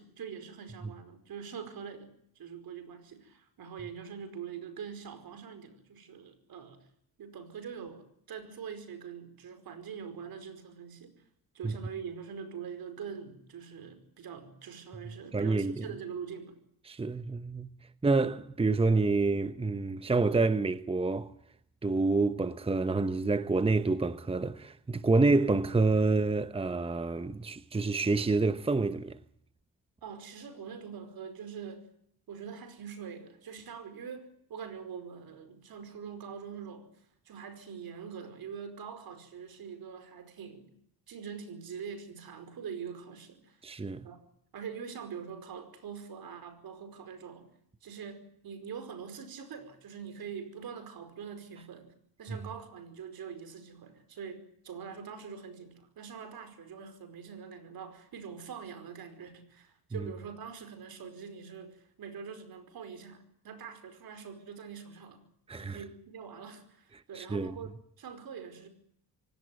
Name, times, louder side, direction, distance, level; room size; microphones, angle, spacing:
voice 1, 0.0-2.1 2.3-6.8 7.2-11.1 11.5-16.6 30.0-31.9 32.3-36.9 37.2-40.7 41.1-43.6 44.0-44.2 44.5-47.5 47.8-51.9 52.2-65.3 65.6-67.7 68.0-68.7, right 6 dB, 70° right, 5.2 m, -44 dB
voice 2, 15.3-15.9 16.8-17.7 18.0-21.3 21.8-29.2 43.6-44.1 59.9-60.1 65.5-65.8 67.1-67.5, right 3 dB, 15° right, 1.0 m, -28 dB
25.5 x 18.0 x 9.4 m
cardioid pair, 105°, 38 cm